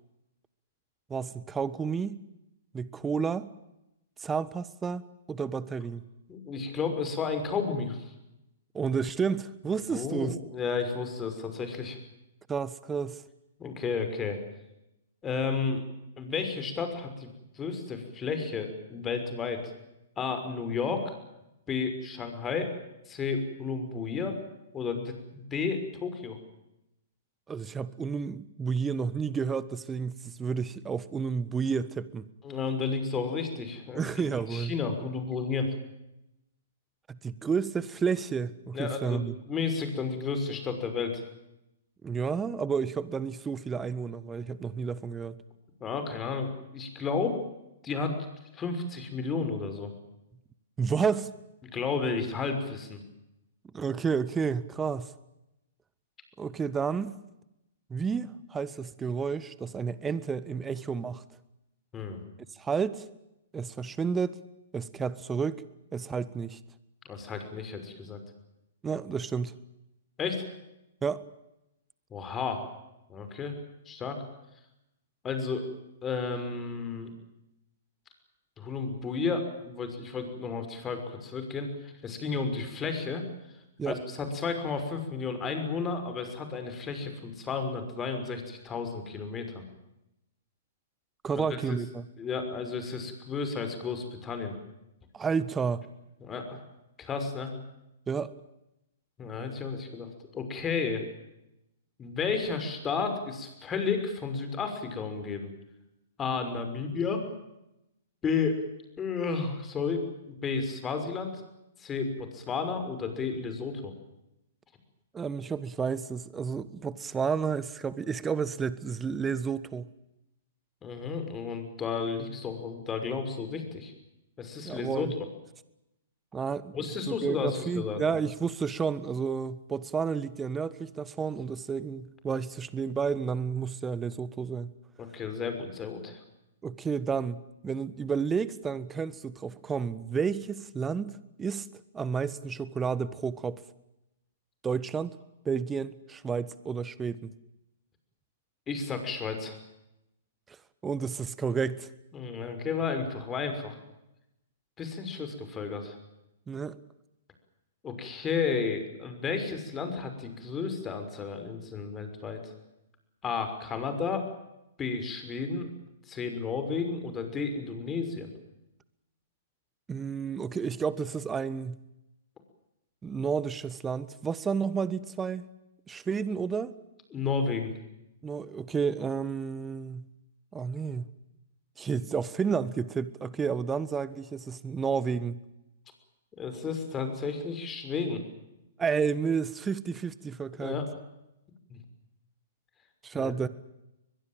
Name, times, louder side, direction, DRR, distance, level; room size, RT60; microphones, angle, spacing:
voice 1, 1.1-2.2 2.7-3.5 4.2-5.0 5.3-6.0 8.7-10.4 12.5-13.2 27.5-32.2 33.9-34.7 37.1-39.3 42.0-45.4 50.8-51.3 53.7-55.1 56.4-57.2 57.9-61.2 62.6-63.0 63.5-64.4 64.7-65.6 65.9-66.6 68.8-69.5 71.0-71.2 83.8-84.0 91.2-92.1 95.1-95.8 98.1-98.3 115.1-119.9 124.6-125.1 126.3-134.7 136.6-141.7 141.9-143.6 144.6-145.1 145.4-147.3 150.8-151.9 156.5-156.7 169.9-171.8 173.0-175.4 175.9-176.7 178.2-180.1 180.5-181.1 181.8-185.4 188.8-190.8 193.0-193.5, right 6 dB, 15° right, 16 dB, 1.4 m, -31 dB
voice 2, 6.3-8.1 9.9-12.0 13.6-14.4 15.2-15.8 16.2-17.3 17.6-19.6 20.2-21.2 21.7-22.7 23.1-24.4 24.7-26.4 32.4-34.0 34.5-35.7 38.7-39.2 39.5-41.2 45.8-47.3 47.8-48.1 48.5-49.9 51.7-53.0 61.9-62.2 67.1-68.2 70.2-70.5 72.1-72.7 73.1-73.5 73.9-74.2 75.2-75.7 76.0-77.1 78.6-83.2 83.8-89.6 91.3-91.4 91.7-91.8 92.2-94.6 96.2-96.6 97.0-97.5 99.2-100.1 100.3-101.0 102.0-105.5 106.2-107.2 108.2-108.6 109.0-111.3 111.8-113.9 120.8-123.9 124.4-125.3 126.7-128.0 135.0-136.2 148.7-149.6 152.1-153.8 154.8-156.0 157.8-162.5 163.2-164.3 164.8-165.7 166.1-168.3 177.1-177.7 186.4-188.2 190.6-190.9 191.7-191.8 193.1-193.3, left 5 dB, 20° left, 7 dB, 6.1 m, -32 dB
23.0 x 22.0 x 9.1 m, 0.89 s
figure-of-eight pair, 115°, 0 cm